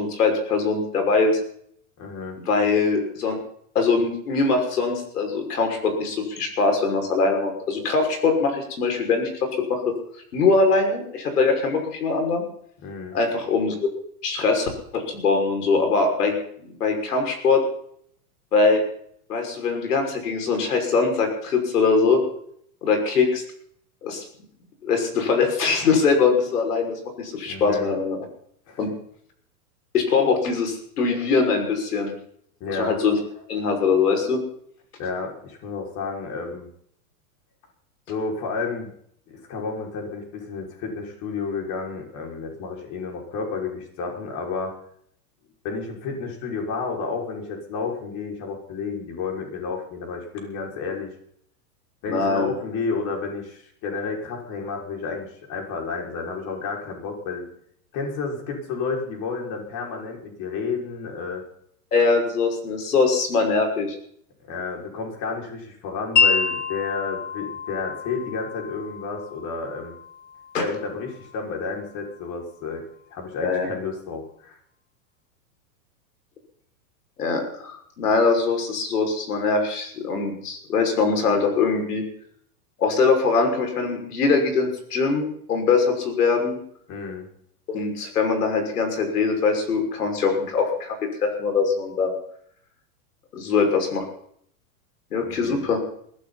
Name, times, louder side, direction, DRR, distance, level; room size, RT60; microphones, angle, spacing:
voice 1, 0.0-1.4 2.4-3.4 3.7-9.9 10.3-12.4 13.1-13.9 14.2-16.4 16.8-17.6 18.5-18.8 19.3-22.2 22.8-23.4 24.0-24.2 24.8-28.2 28.8-28.9 29.9-32.1 32.8-33.2 33.5-34.4 52.1-52.5 61.9-63.9 70.5-70.6 73.4-73.7 77.2-82.0 82.8-86.6 87.7-92.1 93.3-94.0 95.1-95.8, left 4 dB, 90° left, 4 dB, 6.2 m, -22 dB
voice 2, 2.0-2.4 12.8-13.2 27.5-27.9 28.7-28.8 32.6-33.0 35.0-36.7 38.1-38.9 39.3-44.7 45.6-51.1 52.0-57.5 57.9-61.4 64.5-69.9 70.6-72.8 73.1-74.6 86.9-87.3 95.2-95.7, left 4 dB, 40° left, 0 dB, 6.1 m, -31 dB
Wind chime, 66.2-72.2, left 5 dB, 20° left, 1.4 m, -28 dB
21.5 x 15.0 x 4.3 m, 0.66 s
hypercardioid pair, 135°, 45 cm